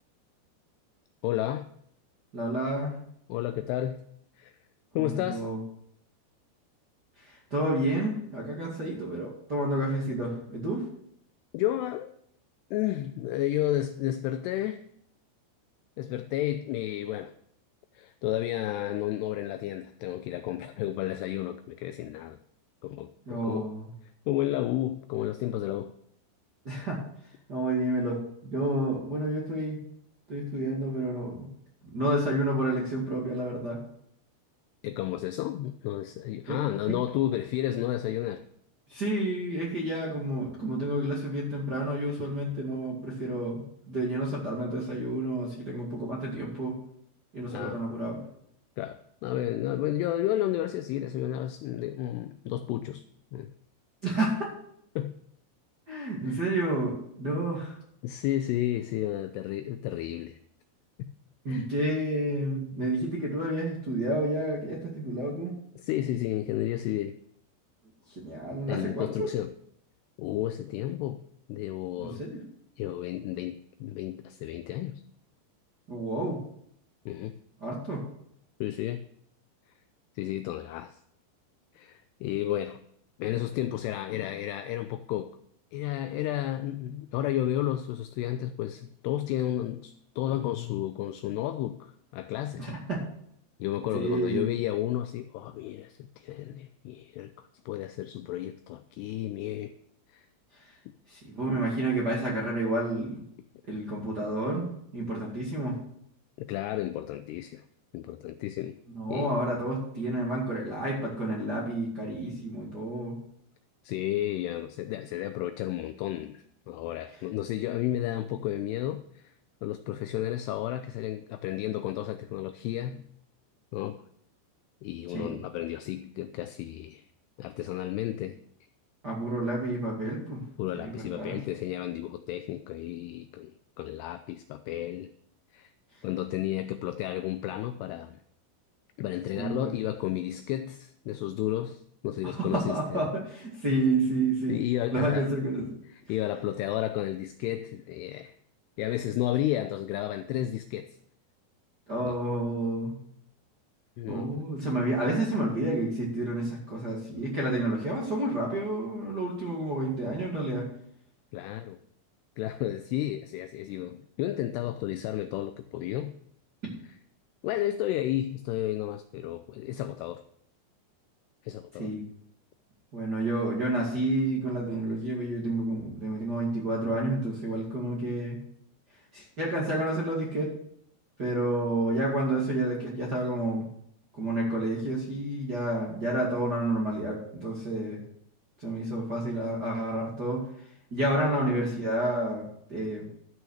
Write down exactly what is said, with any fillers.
Hola, Lala, hola, ¿qué tal? ¿Cómo estás? amigo, ¿todo bien? Acá cansadito, pero tomando cafecito. ¿Y tú? Yo, ah, mm, eh, yo des- desperté, desperté y, y bueno, todavía no, no abren la tienda. Tengo que ir a comprar algo para el desayuno, que me quedé sin nada. Como, como, No, como en la U, como en los tiempos de la U. no, dímelo. Yo, bueno, yo estoy, estoy estudiando, pero no, no desayuno por elección propia, la verdad. ¿Y cómo es eso? No desayu- Ah, Es no, no, que, tú prefieres no desayunar. sí, es que ya como, como tengo clases bien temprano, yo usualmente no prefiero de lleno saltarme el desayuno, si tengo un poco más de tiempo y no salgo tan Ah, apurado. claro. A ver, no, bueno, yo, yo en la universidad sí desayunaba de- mm, dos puchos. ¿En serio? No. Sí, sí, sí, ah, terri- terrible. ¿Y qué? Me dijiste que tú habías estudiado ya, que ya estás titulado tú. Sí, sí, sí, ingeniería civil. Genial. ¿Hace En cuánto? construcción. Hubo ese tiempo, ¿En debo, serio? llevo veinte veinte veinte hace veinte años. Oh, wow, Ujú. harto. Sí, sí, sí, sí, toneladas. Y bueno, en esos tiempos era, era, era, era un poco, era, era, ahora yo veo los, los estudiantes, pues todos tienen, un- todos van con su, con su notebook a clase. Yo me acuerdo que cuando yo Sí, veía uno así, oh, mira, se tiene, miércoles, puede hacer su proyecto aquí, mire. sí, pues me imagino que para esa carrera igual el computador, importantísimo. Claro, importantísimo, importantísimo. No, Y ahora todos tienen, van con el iPad, con el lápiz carísimo y todo. sí, ya no sé, de- se debe aprovechar un montón ahora. No, no sé, yo a mí me da un poco de miedo a los profesionales ahora que salen aprendiendo con toda esa tecnología, ¿no? Y uno Sí, aprendió así que casi artesanalmente, a puro lápiz y papel, pues, puro es lápiz y papel, te verdad. enseñaban dibujo técnico y con, con lápiz, papel. Cuando tenía que plotear algún plano para, para entregarlo, Puta. iba con mi disquete de esos duros, no sé si los conociste. Sí, sí, sí. Iba, Los alcancé a conocer. iba a la ploteadora con el disquete eh, y a veces no abría, entonces grababa en tres disquetes. No, Oh. no, Oh, se me olvida- a veces se me olvida que existieron esas cosas así. Es que la tecnología avanzó muy rápido en los últimos como veinte años en realidad. claro, claro, sí, así, así ha sido. Yo he intentado actualizarme todo lo que he podido. Bueno, estoy ahí, estoy ahí nomás, pero pues, es agotador, es agotador. Sí. Bueno, yo, yo nací con la tecnología, pero yo tengo como, tengo tengo veinticuatro años, entonces igual como que sí alcancé a conocer los disquetes, pero ya cuando eso ya, de que ya estaba como, como en el colegio, sí, ya, ya era toda una normalidad. Entonces se me hizo fácil a- agarrar todo. Y ahora en la universidad, eh,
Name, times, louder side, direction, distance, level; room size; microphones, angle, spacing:
voice 1, 1.2-1.7 3.3-4.1 4.4-4.6 5.0-5.5 11.5-12.1 12.7-14.8 16.0-17.3 17.9-22.4 22.8-23.7 24.3-25.9 34.8-38.4 42.2-42.3 47.5-47.8 48.8-53.0 53.3-53.5 55.0-55.2 56.3-56.4 58.0-60.4 61.0-61.1 61.5-61.7 65.8-67.2 68.7-69.5 70.2-72.2 72.8-75.0 77.1-77.4 78.6-79.1 80.2-81.0 81.7-82.8 83.2-85.4 85.7-92.7 93.6-99.8 100.1-100.3 106.4-107.6 107.9-108.8 109.1-109.4 113.8-119.3 119.6-123.1 123.7-124.0 124.8-127.1 127.4-128.4 130.6-135.1 135.5-135.7 136.0-138.2 139.0-143.1 143.7-143.8 144.5-145.3 145.9-148.3 148.8-151.0 152.0-152.2 154.0-154.4 161.3-161.8 162.4-166.2 167.4-170.2 171.4-171.9, left 13 dB, 85° left, 2.4 m, -32 dB
voice 2, 2.3-3.0 5.0-5.6 7.3-10.8 23.3-23.8 26.6-27.0 27.5-29.8 30.3-31.5 31.9-33.8 36.5-36.6 38.9-46.8 47.3-48.2 54.0-54.5 55.9-57.7 61.4-65.5 68.1-69.3 72.2-72.4 75.9-76.4 77.6-78.1 92.6-93.0 93.9-94.4 101.1-103.2 103.7-104.7 104.9-105.8 108.9-113.2 125.1-125.4 129.0-130.4 130.8-131.4 139.3-139.7 142.4-144.6 144.9-145.8 151.9-152.9 154.1-160.7 171.8-172.0 172.9-178.4 179.1-180.5 181.2-183.6 184.1-188.0 188.6-190.5 190.9-193.1, right 1 dB, 35° right, 1.7 m, -30 dB
12.5 x 6.2 x 6.5 m
omnidirectional pair, 5.2 m